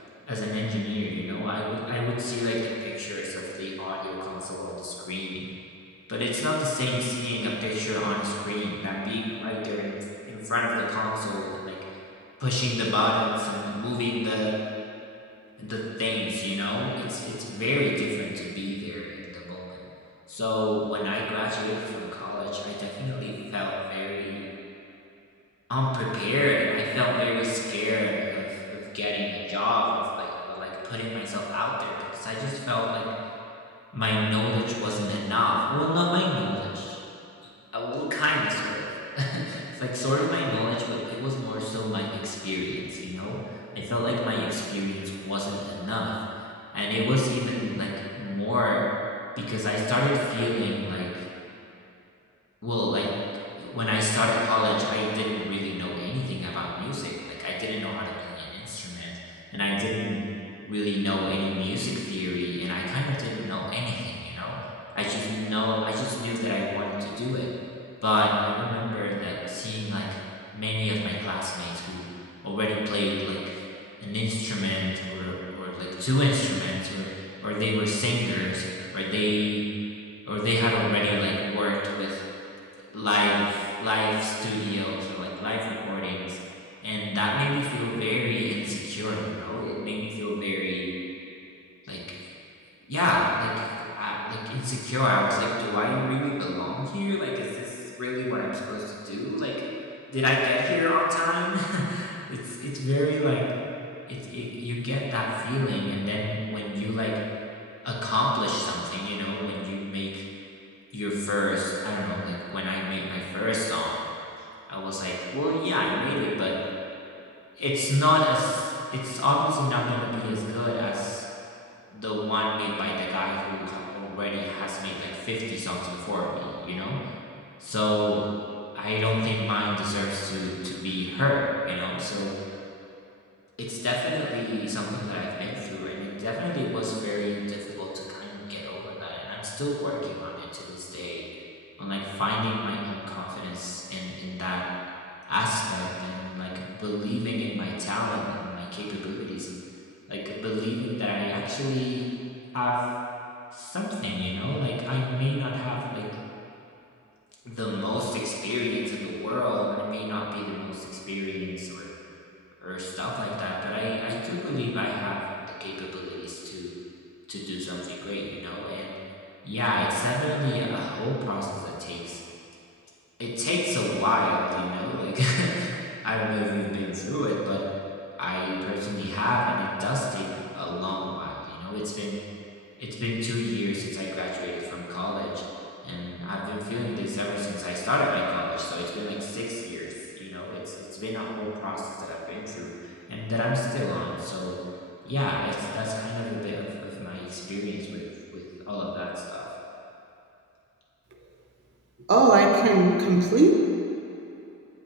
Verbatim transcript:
As an engineer, you know, I would I would see like the pictures of the audio console on the screen, but it's not the same seeing a picture on a screen than being right there in, in front of the console and like pushing the buttons and moving the the things, you know. It's it's very different to be there in the moment. So when I graduated from college, I definitely felt very unprepared, and I felt very scared of, of getting a job, of like of like putting myself out there, because I just felt like my knowledge wasn't enough. Well, not my knowledge. Uh, well, kind of, sort of. It's like sort of my knowledge, but it was more so my experience, you know? I felt like my experience wasn't enough. And it was even like more because I started feeling like, well, like when I started college, I didn't really know anything about music. Like I didn't know how to play an instrument, and I didn't really know any music theory, and I kind of didn't know anything, you know. I just know, I just knew that I wanted to do it. But I remember that seeing like many of my classmates who already played like an instrument or, or like two instruments, or, or they were singers, or they or they had already like worked with live live studios or like live recordings, and that made me feel very insecure, you know. It made me feel very like yeah like uh, like insecure. I was like, do I really belong here? Like, is this really what I'm supposed to do? Like, did I get here on time? it's it's very like it, it you get that feeling, and then when you like accomplish something, you know, when you make your first, I don't know, like when I made my first song, I was like, well, yeah, I made it, but it's not as, it's obviously not going to be as good as the one made by the guy who already has made like fifty songs before me, you know? So I don't think mine deserves to, to be heard, you know? So it's definitely something that I've been through, and it definitely was very difficult to kind of get over that, and I'm still working on it to this day, on like finding my own confidence in, in that aspect, and like believing in my talent and my capabilities, and like believing that I actually have something, you know. Like I may not have like the most experience in the world, I may not be the most experienced or or stuff like that, but I, I do believe I have the capabilities to to do something great, you know. And yeah, it's definitely a whole process that takes it takes a while, you know. Like I don't know if you've been through it, but I personally have, and it does take a long while, you know. It's been it's been two years since I graduated from college, and I've been feeling this ever since I started my college, so it's been like six years, you know. It's it's been a whole process that I've been through, and that I'm still on. So yeah, it's, that's kind of a bit of, of my experience with, with all of that stuff. Oh, I can complete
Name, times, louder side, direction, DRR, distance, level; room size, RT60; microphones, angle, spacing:
voice 1, 0.3-5.5 6.1-9.9 10.2-12.0 12.4-14.5 15.6-19.9 20.3-24.5 25.7-33.0 33.9-37.0 37.7-46.5 46.7-48.8 49.4-51.3 52.6-53.1 53.6-60.2 60.6-64.6 64.9-67.5 68.0-70.2 70.5-72.0 72.4-73.6 74.0-78.6 78.9-79.6 80.2-82.2 82.9-86.4 86.8-90.9 91.8-92.3 92.9-99.5 100.1-103.4 104.1-107.2 107.8-110.2 110.9-114.0 114.7-116.6 117.6-121.2 121.9-127.1 127.6-128.3 128.7-132.3 133.6-141.2 141.8-144.6 145.3-149.6 150.1-152.1 152.5-152.8 153.5-156.1 157.4-161.9 162.6-165.2 165.6-166.7 167.3-168.9 169.4-172.2 173.2-175.7 176.0-177.6 178.2-182.2 182.8-185.4 185.8-194.6 195.0-198.0 198.3-199.5, left 1 dB, 70° left, -3 dB, 1.0 m, -28 dB
voice 2, 202.1-203.6, right 2 dB, 50° right, 2 dB, 0.5 m, -18 dB
7.5 x 5.2 x 2.9 m, 2.7 s
head